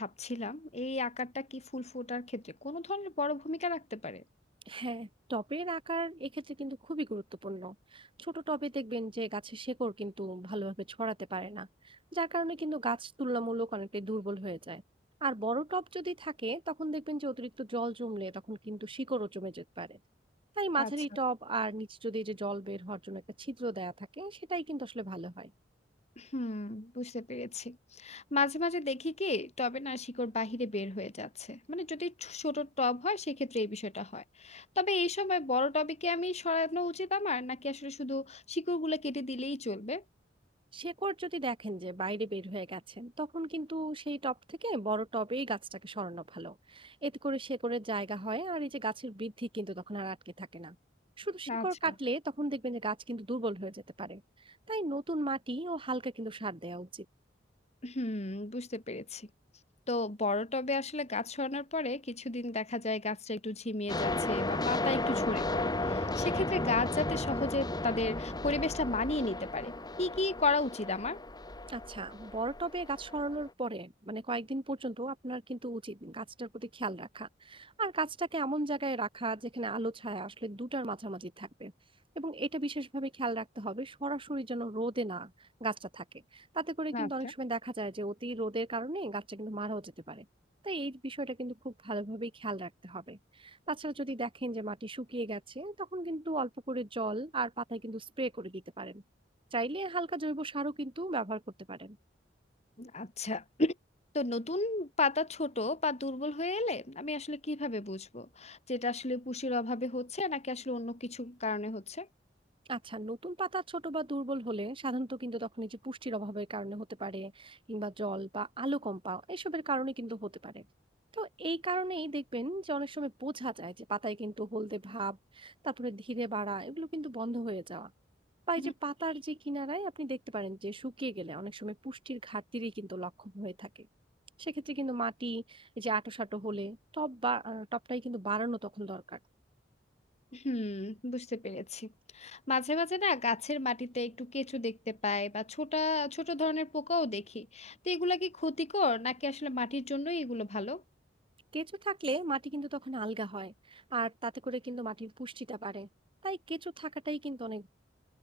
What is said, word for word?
ভাবছিলাম এই আকারটা কি ফুল ফোটার ক্ষেত্রে কোনো ধরনের বড় ভূমিকা রাখতে পারে? হ্যাঁ, টবের আকার এক্ষেত্রে কিন্তু খুবই গুরুত্বপূর্ণ। ছোট টবে দেখবেন যে গাছের শেকড় কিন্তু ভালোভাবে ছড়াতে পারে না, যার কারণে কিন্তু গাছ তুলনামূলক অনেকটাই দুর্বল হয়ে যায়। আর বড় টব যদি থাকে তখন দেখবেন যে অতিরিক্ত জল জমলে তখন কিন্তু শিকড়ও জমে যেতে পারে। তাই মাঝারি আচ্ছা। টব আর নিচে যদি এই যে জল বের হওয়ার জন্য একটা ছিদ্র দেয়া থাকে সেটাই কিন্তু আসলে ভালো হয়। হুম, বুঝতে পেরেছি। মাঝে মাঝে দেখি কি টবে না শিকড় বাহিরে বের হয়ে যাচ্ছে, মানে যদি ছো- ছোট টব হয় সেক্ষেত্রে এই বিষয়টা হয়। তবে এই সময় বড় টবে কি আমি সরানো উচিত আমার, নাকি আসলে শুধু শিকড়গুলো কেটে দিলেই চলবে? শেকড় যদি দেখেন যে বাইরে বের হয়ে গেছেন তখন কিন্তু সেই টব থেকে বড় টবেই গাছটাকে সরানো ভালো। এতে করে শেকড়ের জায়গা হয় আর এই যে গাছের বৃদ্ধি কিন্তু তখন আর আটকে থাকে না। শুধু শিকড় আচ্ছা। কাটলে তখন দেখবেন যে গাছ কিন্তু দুর্বল হয়ে যেতে পারে। তাই নতুন মাটি ও হালকা কিন্তু সার দেওয়া উচিত। হুম, বুঝতে পেরেছি। তো বড় টবে আসলে গাছ সরানোর পরে কিছুদিন দেখা যায় গাছটা একটু ঝিমিয়ে যাচ্ছে বা পাতা একটু ঝরে পড়ে। সেক্ষেত্রে গাছ যাতে সহজে তাদের পরিবেশটা মানিয়ে নিতে পারে, কি কি করা উচিত আমার? আচ্ছা, বড় টবে গাছ সরানোর পরে মানে কয়েকদিন পর্যন্ত আপনার কিন্তু উচিত গাছটার প্রতি খেয়াল রাখা। আর গাছটাকে এমন জায়গায় রাখা যেখানে আলো ছায়া আসলে দুটার মাঝামাঝি থাকবে। এবং এটা বিশেষভাবে খেয়াল রাখতে হবে সরাসরি যেন রোদে না গাছটা থাকে। তাতে করে কিন্তু অনেক আচ্ছা। সময় দেখা যায় যে অতি রোদের কারণে গাছটা কিন্তু মারাও যেতে পারে। তাই এই বিষয়টা কিন্তু খুব ভালোভাবেই খেয়াল রাখতে হবে। তাছাড়া যদি দেখেন যে মাটি শুকিয়ে গেছে তখন কিন্তু অল্প করে জল আর পাতায় কিন্তু স্প্রে করে দিতে পারেন। চাইলে হালকা জৈব সারও কিন্তু ব্যবহার করতে পারেন। আচ্ছা। তো নতুন পাতা ছোট বা দুর্বল হয়ে এলে আমি আসলে কিভাবে বুঝবো যে এটা আসলে পুষ্টির অভাবে হচ্ছে নাকি আসলে অন্য কিছু কারণে হচ্ছে? আচ্ছা, নতুন পাতা ছোট বা দুর্বল হলে সাধারণত কিন্তু তখন এই যে পুষ্টির অভাবের কারণে হতে পারে, কিংবা জল বা আলো কম পাওয়া এসবের কারণে কিন্তু হতে পারে। তো এই কারণেই দেখবেন যে অনেক সময় বোঝা যায় যে পাতায় কিন্তু হলদে ভাব, তারপরে ধীরে বাড়া এগুলো কিন্তু বন্ধ হয়ে যাওয়া, বা এই হুম। যে পাতার যে কিনারায় আপনি দেখতে পারেন যে শুকিয়ে গেলে অনেক সময় পুষ্টির ঘাটতিরই কিন্তু লক্ষণ হয়ে থাকে। সেক্ষেত্রে কিন্তু মাটি এই যে আঁটো হলে টব বা আহ, টবটাই কিন্তু বাড়ানো তখন দরকার। হুম, বুঝতে পেরেছি। মাঝে, মাঝে না গাছের মাটিতে একটু কেঁচো দেখতে পাই বা ছোটা ছোট ধরনের পোকাও দেখি। তো এগুলা কি ক্ষতিকর নাকি আসলে মাটির জন্যই এগুলো ভালো? কেঁচো থাকলে মাটি কিন্তু তখন আলগা হয়, আর তাতে করে কিন্তু মাটির পুষ্টিটা বাড়ে। তাই কেঁচো থাকাটাই কিন্তু অনেক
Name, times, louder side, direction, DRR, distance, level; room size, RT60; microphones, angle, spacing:
voice 1, 0.0-4.2 20.8-20.9 26.2-40.0 51.5-51.9 57.8-59.3 59.9-71.2 86.9-87.1 102.8-103.7 104.1-112.1 128.6-128.7 140.3-141.9 142.1-150.8, left 3 dB, 40° left, 3.2 m, -33 dB
voice 2, 4.7-14.8 15.2-20.0 20.6-25.5 40.7-50.7 51.2-57.0 71.7-81.7 82.1-86.0 86.3-90.2 90.6-99.0 99.5-101.4 101.7-102.0 112.7-120.6 121.1-127.9 128.5-133.9 134.4-139.2 151.5-155.9 156.2-157.7, right 2 dB, 30° right, 3.1 m, -36 dB
sound 1, 63.9-73.5, left 2 dB, 25° left, 3.0 m, -34 dB
open air
head